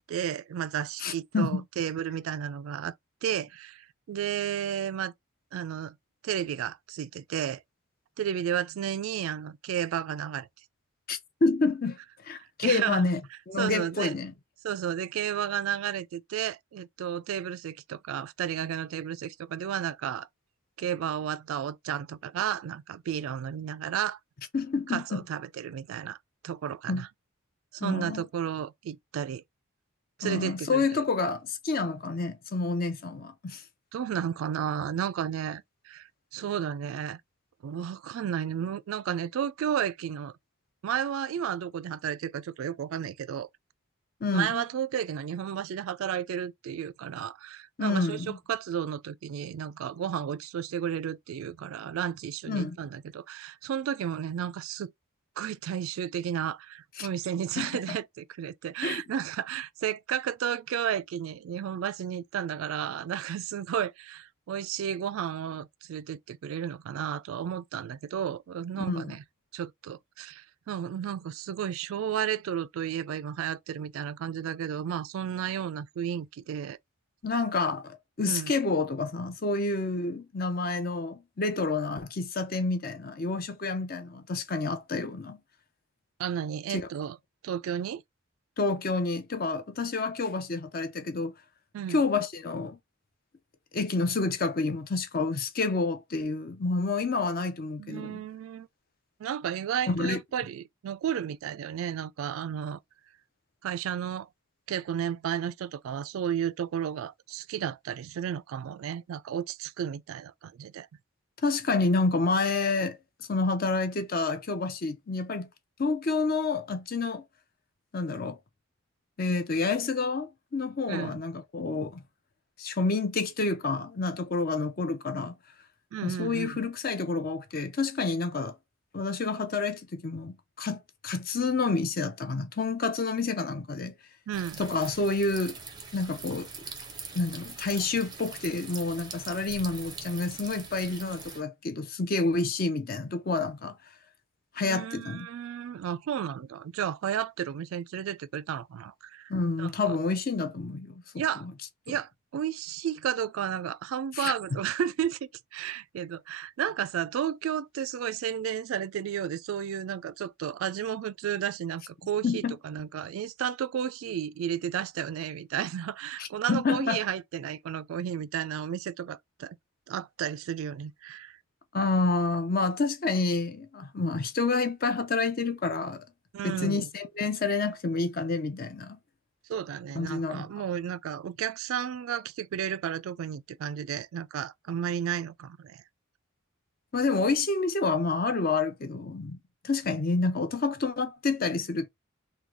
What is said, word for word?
て、まあ雑誌とテーブルみたいなのがあって、で、まあ、あの、テレビがついてて、テレビでは常に、あの、競馬が流れて競馬ね。そうそう、ね、そうそう。で、競馬が流れてて、えっと、テーブル席とか、二人掛けのテーブル席とかでは、なんか、競馬終わったおっちゃんとかが、なんかビールを飲みながら、カツを食べてるみたいなところかな。そんなところ行ったり、連れてってくれて。そういうとこが好きなのかね、そのお姉さんは。どうなんかな、なんかね、そうだね。わかんないね。なんかね、東京駅の、前は、今はどこで働いてるかちょっとよくわかんないけど、うん、前は東京駅の日本橋で働いてるっていうから、なんか就職活動の時になんかご飯ごちそうしてくれるっていうから、ランチ一緒に行ったんだけど、うん、その時もね、なんかすっごい大衆的なお店に連れてってくれて、なんかせっかく東京駅に日本橋に行ったんだから、なんかすごい美味しいご飯を連れてってくれるのかなとは思ったんだけど、なんかね、うん、ちょっと、なんか、なんかすごい昭和レトロといえば今流行ってるみたいな感じだけど、まあそんなような雰囲気で。なんか、うすけ坊とかさ、うん、そういう名前のレトロな喫茶店みたいな、洋食屋みたいなのは確かにあったような。あ、なにえっと、東京に東京に。てか、私は京橋で働いてたけど、うん、京橋の駅のすぐ近くにも確かうすけ坊っていう、まあもう今はないと思うけど、うんなんか意外とやっぱり残るみたいだよね。なんかあの、会社の結構年配の人とかはそういうところが好きだったりするのかもね。なんか落ち着くみたいな感じで。確かになんか前、その働いてた京橋に、やっぱり東京のあっちの、なんだろう、えっと、八重洲側の方はなんかこう、うん、庶民的というかなところが残るから、うんうんうん、そういう古臭いところが多くて、確かになんか、私が働いてた時も、か、カツの店だったかな。とんかつの店かなんかで、うん、とか、そういう、なんかこう、なんだろう、大衆っぽくて、もうなんかサラリーマンのおっちゃんがすごいいっぱいいるようなとこだけど、すげえ美味しいみたいなとこはなんか、流行ってたね。うーん、あ、そうなんだ。じゃあ流行ってるお店に連れてってくれたのかな。うん、多分美味しいんだと思うよ。いや、いや、美味しいかどうかはなんかハンバーグとか出てきたけど、なんかさ、東京ってすごい洗練されてるようで、そういうなんかちょっと味も普通だし、なんかコーヒーとかなんかインスタントコーヒー入れて出したよね、みたいな。粉のコーヒー入ってない粉コーヒーみたいなお店とかあったりするよね。ああ、まあ確かに、まあ人がいっぱい働いてるから、別に洗練されなくてもいいかね、みたいな。そうだね。なんか、もうなんか、お客さんが来てくれるから特にって感じで、なんか、あんまりないのかもね。まあでも、美味しい店は、まあ、あるはあるけど、確かにね、なんか、お高く泊まってったりする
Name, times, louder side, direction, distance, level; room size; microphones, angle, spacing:
voice 1, 0.1-2.9 3.2-5.1 5.5-6.0 6.2-7.6 8.2-10.5 12.6-13.1 13.6-14.1 14.6-20.3 20.8-24.2 24.9-26.2 26.4-27.1 27.7-29.4 30.2-31.0 33.9-37.2 37.6-40.3 40.8-43.5 44.3-54.9 55.4-69.2 69.5-76.8 78.3-78.5 86.2-87.2 87.4-88.0 91.7-92.0 97.8-98.7 99.2-102.8 103.6-104.3 104.7-110.9 120.9-121.1 125.9-126.6 134.3-134.6 144.6-149.3 149.6-150.0 151.2-151.5 151.9-155.2 155.5-169.6 169.9-171.4 176.3-176.9 179.5-185.8, right 9 dB, 75° right, 0.3 m, -32 dB
voice 2, 1.0-1.6 11.1-12.0 12.2-13.2 13.5-14.3 24.5-25.2 26.9-27.0 27.8-28.2 30.2-33.6 44.2-44.6 47.8-48.4 52.5-52.8 57.0-57.1 57.6-57.8 58.8-59.0 68.9-69.2 77.2-85.4 86.7-86.9 88.6-91.3 91.9-92.8 93.7-98.2 99.9-100.2 111.4-113.0 113.3-115.5 115.8-117.2 117.9-118.4 119.2-122.0 122.6-125.3 126.0-128.5 128.9-133.9 134.6-135.6 135.9-136.5 137.1-143.8 144.5-145.3 149.3-151.0 151.4-151.5 151.9-152.0 154.1-154.3 162.2-162.6 166.2-167.0 171.7-176.0 176.4-179.0 179.9-180.5 186.9-189.4 189.6-191.9, left 3 dB, 45° left, 0.6 m, -29 dB
sound 1, 134.3-141.4, right 5 dB, 20° right, 0.5 m, -43 dB
3.7 x 2.2 x 3.0 m
head